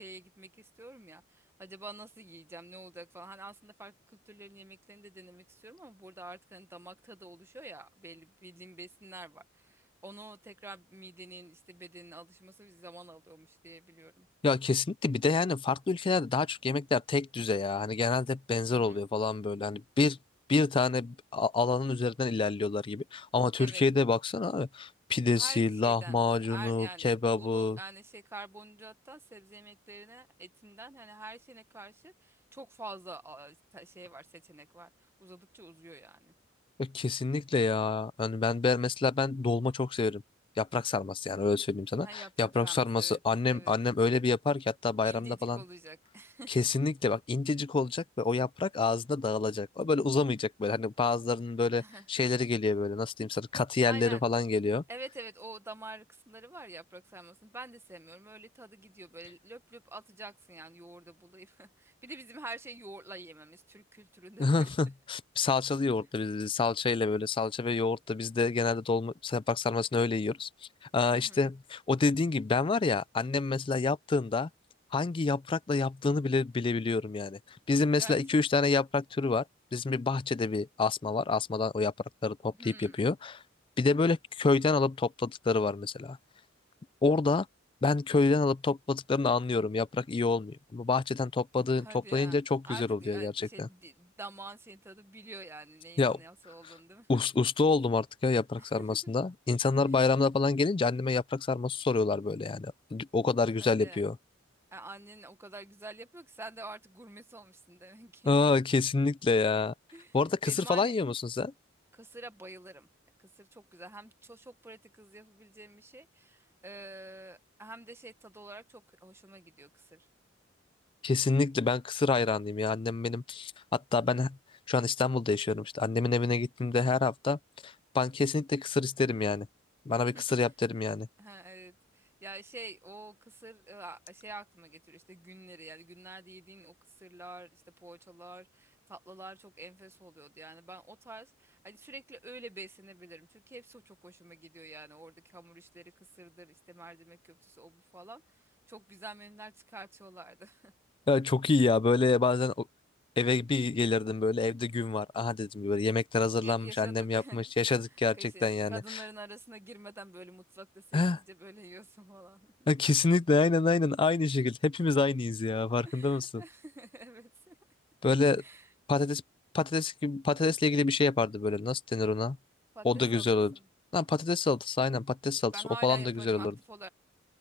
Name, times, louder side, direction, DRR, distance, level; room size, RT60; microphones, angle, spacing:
voice 1, 0.0-14.3 18.7-19.0 23.6-23.8 25.3-27.1 27.4-36.3 42.0-43.2 43.5-43.7 45.0-46.7 51.8-52.0 53.9-54.2 54.9-64.8 71.1-71.5 78.0-78.4 82.6-83.1 91.8-97.1 98.6-99.1 103.6-104.0 104.7-108.5 109.9-110.2 110.4-110.9 111.9-112.9 113.2-120.1 130.1-130.4 131.2-150.7 156.4-157.5 158.2-162.5 165.8-167.6 168.4-168.7 172.7-173.3 173.5-173.6 175.5-176.9, right 2 dB, 15° right, 1.1 m, -48 dB
voice 2, 14.4-20.2 20.5-27.8 36.8-40.2 40.6-45.6 46.5-51.8 52.1-54.8 64.4-70.5 70.9-74.5 74.9-77.4 77.7-79.4 79.7-81.9 82.2-83.4 83.8-86.2 87.0-87.5 87.8-91.9 92.1-93.7 96.0-96.2 96.6-96.7 97.1-104.2 108.3-109.7 110.1-111.5 121.0-124.4 124.7-129.5 129.9-131.1 151.1-152.5 153.2-158.8 160.9-161.2 162.7-166.4 168.0-168.4 168.9-169.2 169.5-172.4 172.8-173.5 173.9-175.5 175.8-176.5, left 4 dB, 25° left, 0.3 m, -28 dB
open air
head